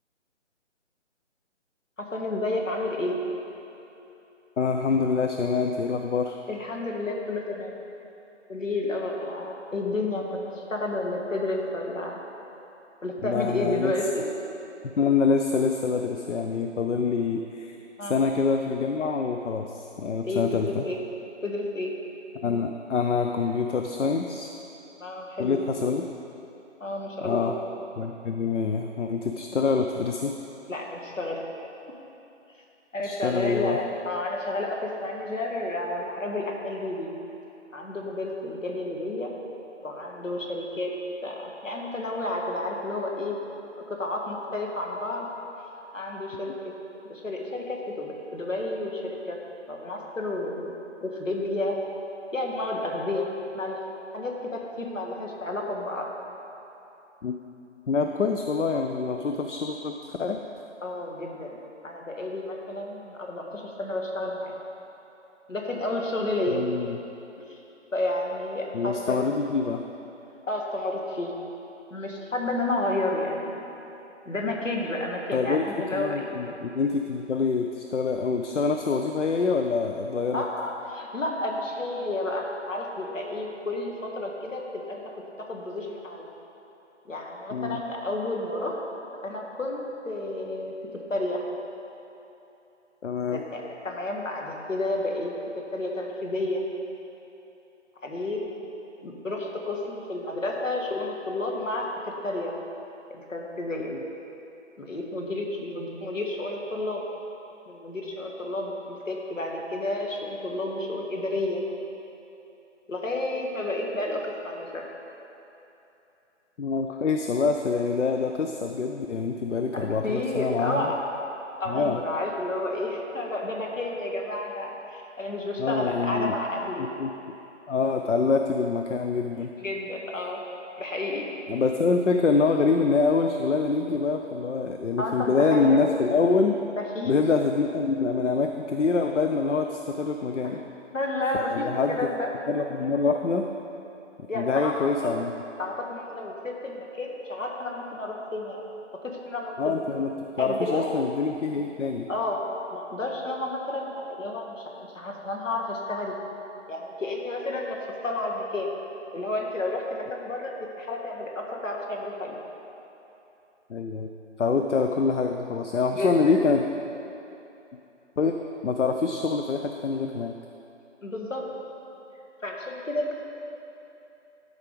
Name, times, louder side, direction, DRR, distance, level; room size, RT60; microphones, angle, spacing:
voice 1, 2.0-3.2 6.5-7.7 8.5-12.2 13.0-14.2 18.0-18.2 20.2-21.0 21.4-21.9 25.0-25.6 26.8-27.5 30.7-31.4 32.9-37.1 37.7-39.3 39.8-40.9 41.2-43.4 43.9-45.3 45.9-46.7 47.0-49.4 49.7-50.7 51.0-51.8 52.3-53.8 54.1-56.1 60.8-61.6 61.8-64.5 65.5-66.6 67.5-67.6 67.9-69.4 70.5-71.3 71.9-73.6 74.2-76.3 80.3-85.0 85.4-86.3 87.0-88.9 89.2-91.4 93.3-95.3 95.7-96.6 98.0-98.6 99.0-101.9 102.2-102.6 103.1-103.9 104.8-107.0 107.7-111.6 112.9-114.8 119.7-121.0 121.6-126.9 129.6-130.4 130.8-131.3 135.0-135.8 136.9-137.2 140.9-142.3 144.3-145.2 145.6-148.7 149.0-150.0 150.4-150.9 152.1-152.4 152.7-156.1 156.7-158.7 159.1-162.4 165.9-166.4 171.0-171.4 172.4-173.2, left 2 dB, 85° left, -1 dB, 1.7 m, -31 dB
voice 2, 4.6-6.4 13.2-13.9 14.8-17.8 18.0-20.8 22.4-24.5 25.4-26.1 27.2-27.6 28.0-30.3 33.0-33.8 57.2-57.3 57.9-60.4 66.5-67.0 68.7-69.8 75.3-75.6 75.9-80.4 87.5-87.8 93.0-93.4 116.6-120.9 121.7-122.0 125.6-126.3 126.8-127.1 127.7-129.5 131.5-136.6 137.1-140.6 141.3-142.0 142.5-143.4 144.3-145.3 149.6-152.1 163.7-164.1 164.4-166.6 168.2-168.4 168.6-170.3, left 4 dB, 70° left, 5 dB, 0.6 m, -25 dB
12.0 x 4.9 x 5.1 m, 2.9 s
figure-of-eight pair, 175°, 37 cm